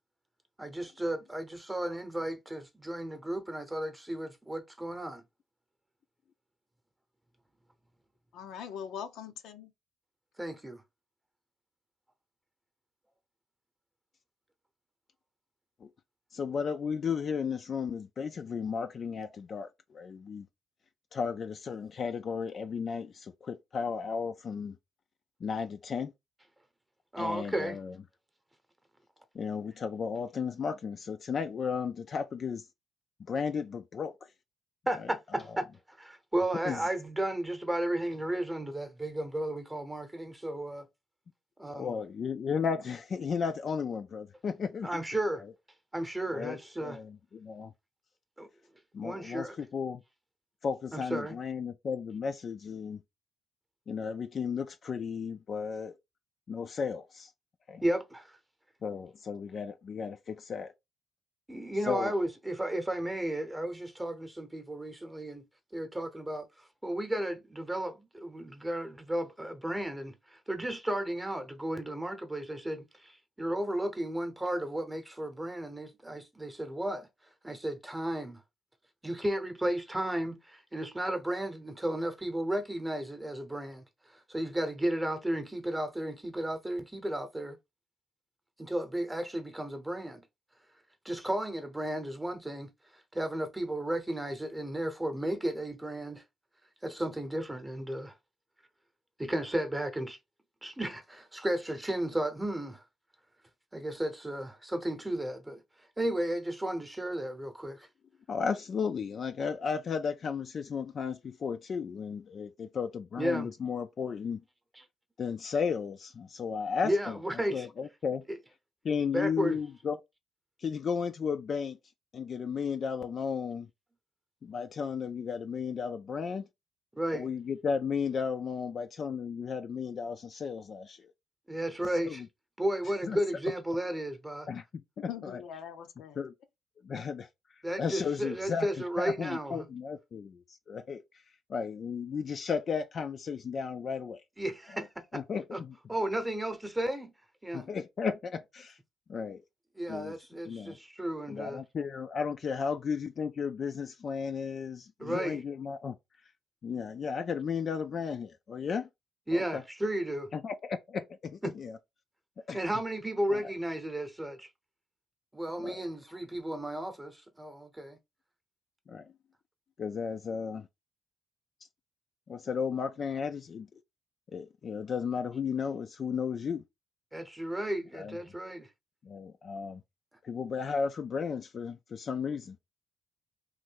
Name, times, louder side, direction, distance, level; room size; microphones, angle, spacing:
voice 1, 0.6-5.2 10.4-10.8 27.1-27.8 34.9-40.9 41.6-41.9 44.8-45.5 45.9-47.0 48.4-48.5 49.0-49.6 50.9-51.3 57.8-58.3 61.5-65.4 65.7-66.5 66.8-77.1 77.4-78.4 79.0-83.8 84.1-87.6 88.6-90.2 91.0-92.7 93.1-96.2 96.8-98.1 99.2-100.2 100.6-102.8 103.7-105.6 106.0-107.9 113.2-113.5 114.8-114.9 116.8-117.7 118.3-118.4 119.1-119.6 127.0-127.3 131.5-132.2 132.6-134.5 137.6-139.6 144.4-145.2 145.5-145.6 145.9-147.1 147.4-147.7 149.7-151.6 155.0-155.4 159.3-160.3 161.4-161.5 162.5-164.5 165.3-168.0 177.1-178.7, right 1 dB, 10° right, 0.8 m, -34 dB
voice 2, 8.3-9.7 135.1-136.2, left 9 dB, 85° left, 0.6 m, -42 dB
voice 3, 16.3-20.5 21.1-24.8 25.4-26.1 27.2-27.9 29.3-32.7 33.3-34.1 35.0-35.1 36.6-36.8 41.8-44.9 46.3-47.7 48.9-50.0 50.6-53.0 53.9-55.9 56.5-57.3 57.7-57.8 58.8-60.7 61.9-62.1 108.3-114.4 115.2-117.2 117.5-118.2 118.8-120.0 120.6-121.8 122.1-123.7 124.4-126.5 127.1-131.0 131.8-132.3 133.0-133.2 134.5-134.8 135.2-135.4 136.2-136.3 136.8-137.3 137.8-138.7 139.0-141.0 141.5-144.2 144.7-144.9 145.1-145.7 147.5-148.8 149.1-149.4 149.9-150.1 150.5-150.7 151.3-156.0 156.6-158.9 159.3-159.6 160.3-161.8 162.5-162.6 163.3-163.4 165.6-165.8 168.9-169.1 169.8-170.7 172.3-173.7 174.3-176.6 177.9-178.2 179.0-179.8 180.2-182.6, left 6 dB, 50° left, 0.4 m, -34 dB
3.1 x 2.6 x 3.6 m
cardioid pair, 90°, 0 cm